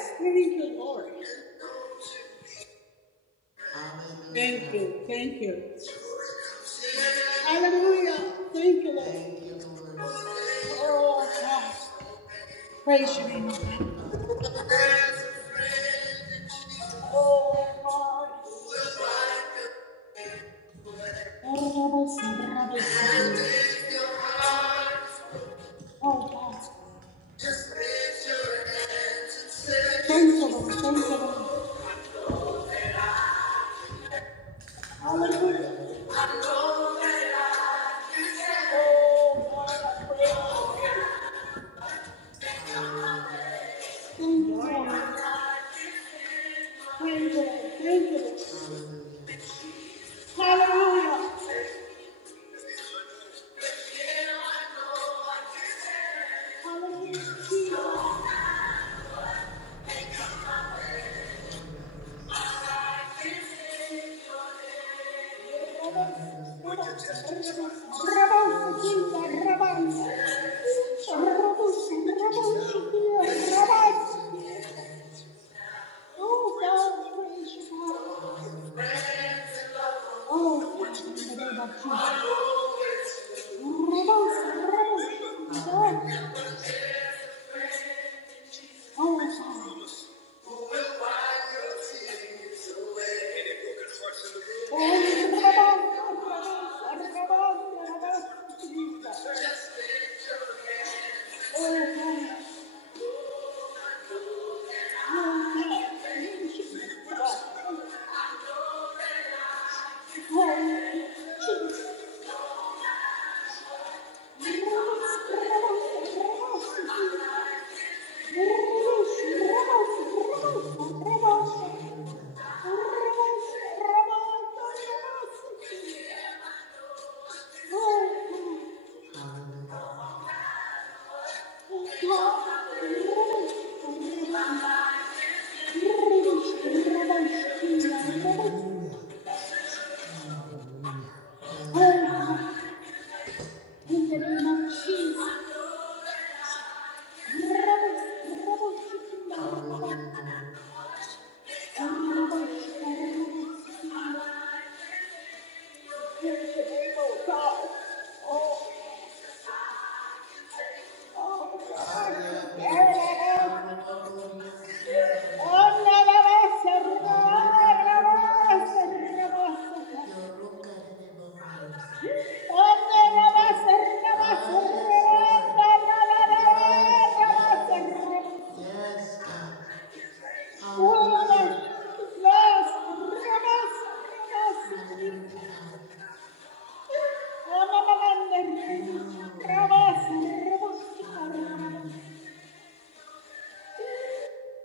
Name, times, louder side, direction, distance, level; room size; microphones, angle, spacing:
voice 1, 0.2-1.4 1.6-2.6 3.6-3.9 4.3-9.2 10.0-13.8 14.5-19.7 20.2-20.4 20.9-25.7 26.0-26.9 27.4-34.2 35.0-48.8 49.3-61.6 62.3-66.3 66.6-75.0 75.5-90.1 90.4-128.7 128.9-129.2 129.7-138.5 139.3-140.4 140.8-143.4 143.9-170.1 171.4-178.6 179.2-185.6 186.0-194.3, left 4 dB, 30° left, 0.5 m, -27 dB
voice 2, 3.7-4.8 9.0-10.0 13.0-14.2 14.5-15.2 22.7-23.6 35.0-35.8 42.6-43.4 48.5-49.4 56.9-57.4 61.4-63.0 65.9-67.2 68.5-70.0 72.3-75.2 78.2-79.5 85.5-86.8 120.3-122.3 129.1-130.1 140.0-140.5 141.4-142.2 149.4-150.5 161.7-162.8 163.4-165.6 167.0-169.2 170.1-172.0 172.9-173.5 174.1-175.6 176.2-177.9 178.5-179.5 180.6-181.5 184.5-185.9 188.7-189.9 191.0-192.0, right 1 dB, 60° right, 2.6 m, -40 dB
voice 3, 13.6-14.7 15.6-15.7 16.2-17.3 17.5-17.7 20.2-21.2 21.5-21.7 25.3-26.1 26.8-27.6 29.6-29.7 30.8-30.9 31.8-31.9 32.3-32.5 32.8-33.1 33.9-35.2 36.0-36.2 39.3-40.4 40.8-41.0 41.5-42.0 42.3-42.6 44.1-45.1 138.0-139.1 140.3-141.2 143.3-143.6 143.8-143.9, right 2 dB, 40° right, 0.6 m, -40 dB
sound 1, 57.9-62.3, equal, ahead, 2.3 m, -45 dB
13.5 x 8.7 x 5.5 m
head